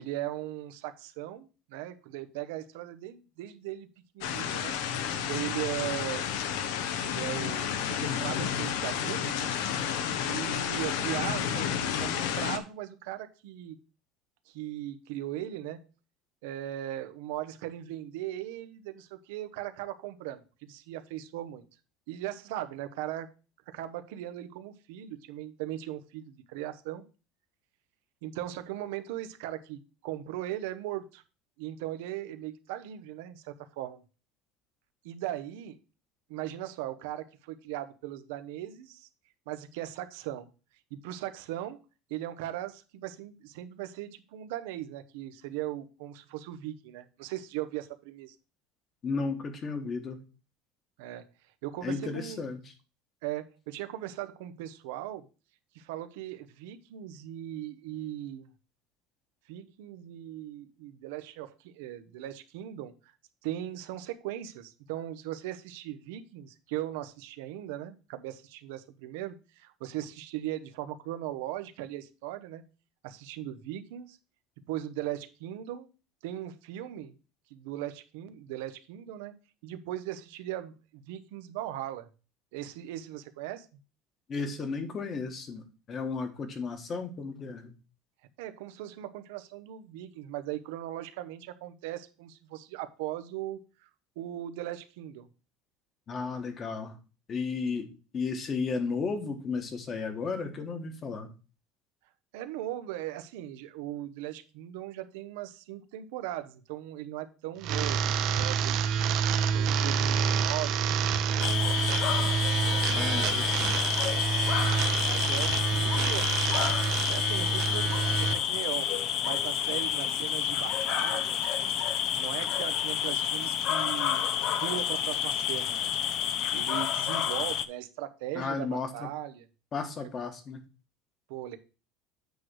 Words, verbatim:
Ele é um saxão, né? Quando ele pega a história dele, desde ele pequenininho, né? Ele é, ele é o bravo, mas o cara que, que criou ele, né? É, uma hora eles querem vender ele, não sei o que, o cara acaba comprando, porque ele se afeiçoa muito. E já se sabe, né? O cara acaba criando ele como filho, tinha, também tinha um filho de criação. Então, só que um momento esse cara que comprou ele é morto. Então ele, ele meio que tá livre, né? De certa forma. E daí, imagina só, o cara que foi criado pelos daneses, mas que é saxão. E pro saxão, ele é um cara que vai ser, sempre vai ser tipo um danês, né? Que seria o, como se fosse o viking, né? Não sei se você já ouviu essa premissa. Nunca tinha ouvido. É, eu conversei é interessante. Com, é, eu tinha conversado com um pessoal que falou que Vikings e, e Vikings e, e The, Last of, The Last Kingdom tem, são sequências. Então, se você assistir Vikings, que eu não assisti ainda, né? Acabei assistindo essa primeiro, você assistiria de forma cronológica ali a história, né? Assistindo Vikings, depois o The Last Kingdom, tem um filme que, do Last King, The Last Kingdom, né? E depois você assistiria Vikings Valhalla. Esse, esse você conhece? Esse eu nem conheço. É uma continuação? Como que é? É como se fosse uma continuação do Vikings, mas aí cronologicamente acontece como se fosse após o, o The Last Kingdom. Ah, legal. E, e esse aí é novo? Começou a sair agora? Que eu não ouvi falar. É novo. É, assim, o The Last Kingdom já tem umas cinco temporadas, então ele não é tão novo. Mas a série, nas cenas de batalha, não é que as outras filmes que pulam para a próxima cena. Ele desenvolve, né, a estratégia ah, da mostra batalha. Passo a passo, né? Pô,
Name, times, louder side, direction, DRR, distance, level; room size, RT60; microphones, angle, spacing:
voice 1, 0.0-3.9 4.1-4.8 5.2-6.3 7.0-9.5 10.2-13.8 14.5-15.8 16.4-21.7 22.1-23.3 23.7-27.1 28.2-31.2 31.6-34.0 35.0-35.8 36.3-39.1 39.5-40.5 40.9-41.8 42.1-48.3 51.0-51.2 51.6-52.5 53.2-55.3 55.7-58.5 59.5-62.9 63.4-72.6 73.0-74.2 74.7-75.9 76.2-77.1 77.5-79.4 79.6-82.1 82.5-83.7 88.4-93.9 94.2-95.3 102.3-108.9 109.5-112.0 112.9-113.6 115.0-116.8 117.1-118.9 119.2-121.7 122.1-124.3 124.6-126.0 126.5-129.5 130.0-130.1 131.3-131.6, right 13 dB, 85° right, 10 dB, 0.8 m, -38 dB
sound 1, 4.2-12.6, left 8 dB, 80° left, 0.9 m, -31 dB
voice 2, 49.0-50.2 51.8-52.6 84.3-85.6 85.9-87.7 96.1-96.9 97.3-97.9 98.1-101.3 112.9-113.9 128.3-129.1 129.7-130.6, left 4 dB, 25° left, 7 dB, 1.3 m, -34 dB
sound 2, 107.6-118.3, right 6 dB, 50° right, 0.7 m, -28 dB
sound 3, 111.4-127.7, left 10 dB, 45° left, 0.5 m, -29 dB
8.3 x 3.2 x 6.1 m, 0.34 s
cardioid pair, 165°, 0 cm